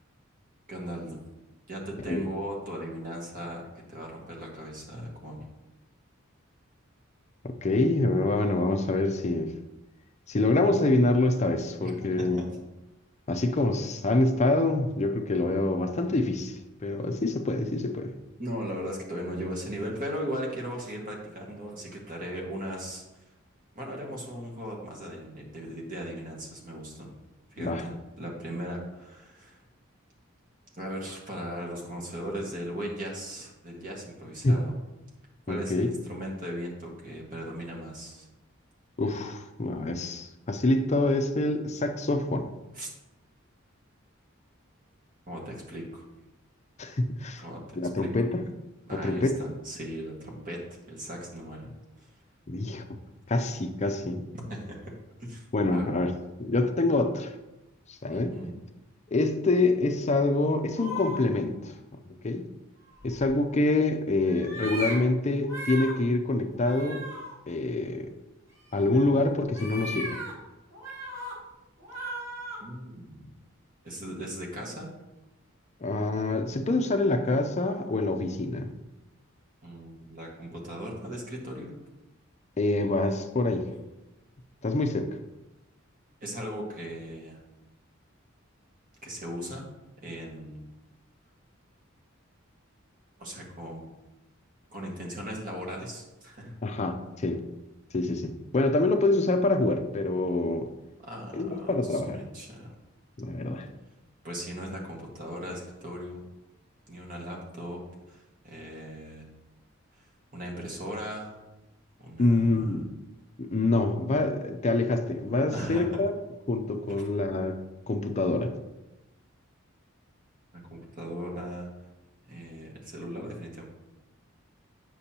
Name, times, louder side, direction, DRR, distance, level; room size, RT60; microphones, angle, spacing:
voice 1, 0.7-1.2 1.7-5.4 11.8-12.5 18.4-23.0 23.7-27.1 27.5-27.9 28.2-29.6 30.7-34.7 35.5-38.3 42.7-42.9 45.3-46.0 47.4-48.1 48.9-50.6 50.9-51.7 54.3-54.9 55.3-55.4 55.7-55.9 58.1-58.6 72.6-73.3 73.8-74.9 79.6-81.7 86.2-87.4 89.0-89.6 90.0-90.7 93.2-93.8 94.7-96.5 101.0-102.7 104.2-106.2 106.9-107.8 108.1-109.3 110.3-111.4 112.0-112.8 115.5-115.9 120.5-121.7 122.3-123.6, equal, 40° right, -1 dB, 1.6 m, -38 dB
voice 2, 7.4-9.5 10.3-12.4 13.3-18.1 27.6-27.9 34.4-34.6 35.5-35.9 39.0-42.5 46.8-47.4 47.8-48.4 48.9-49.4 52.5-52.8 53.3-54.3 55.5-56.1 56.4-57.3 57.9-58.3 59.1-61.7 62.0-62.4 63.0-67.0 67.5-68.1 68.7-70.2 75.8-78.7 82.6-83.7 84.6-85.1 96.6-97.4 97.9-100.7 101.3-102.2 103.2-103.7 112.2-112.9 113.4-116.1 116.5-117.5 117.9-118.5, left 2 dB, 35° left, 7 dB, 0.6 m, -26 dB
sound 1, 60.5-61.2 62.9-63.3 64.2-65.0 65.4-65.9 66.5-67.3 68.8-69.0 69.5-70.3 70.7-71.3 71.8-72.6, equal, 80° right, 2.2 m, -37 dB
8.3 x 6.2 x 2.9 m, 1.0 s
head